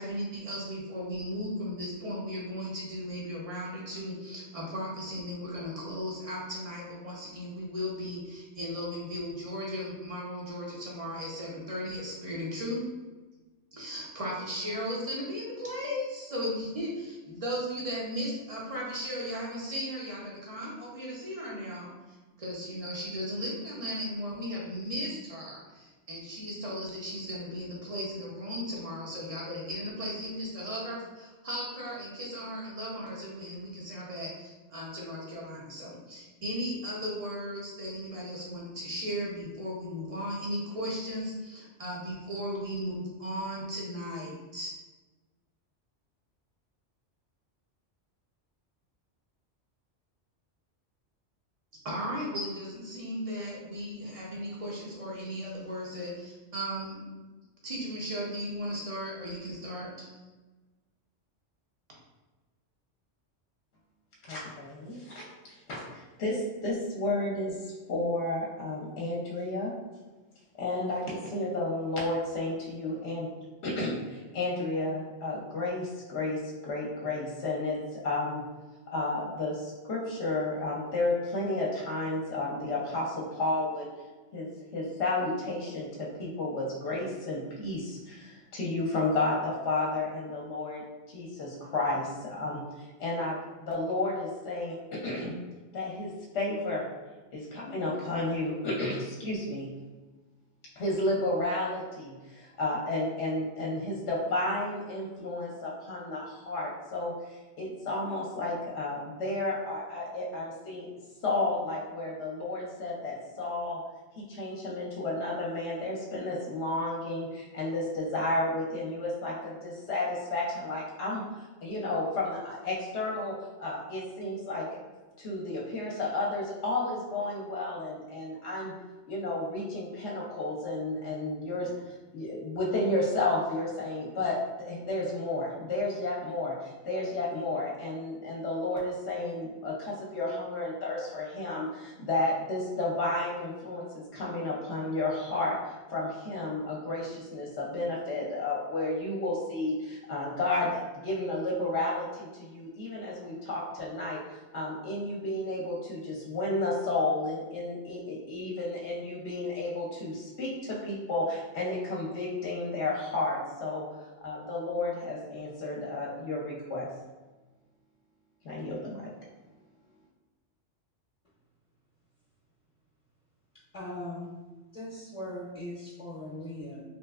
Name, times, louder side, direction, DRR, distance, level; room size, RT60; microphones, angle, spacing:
voice 1, 0.0-12.9 13.7-21.9 22.4-44.7 51.8-57.0 57.6-60.2, equal, 40° right, -4 dB, 0.6 m, -36 dB
voice 2, 64.2-69.7 70.6-73.3 73.6-78.4 78.9-83.9 84.3-84.5 84.7-95.3 95.7-96.8 97.3-99.7 100.8-110.9 111.2-113.8 114.2-121.2 121.6-124.7 125.2-128.7 129.1-131.7 132.1-145.5 145.9-154.2 154.5-163.8 164.2-166.9 168.4-169.0, left 2 dB, 70° left, -4 dB, 0.9 m, -32 dB
voice 3, 173.7-174.3 174.7-176.8, left 1 dB, 40° left, -8 dB, 0.7 m, -39 dB
3.2 x 2.9 x 2.3 m, 1.2 s
omnidirectional pair, 1.2 m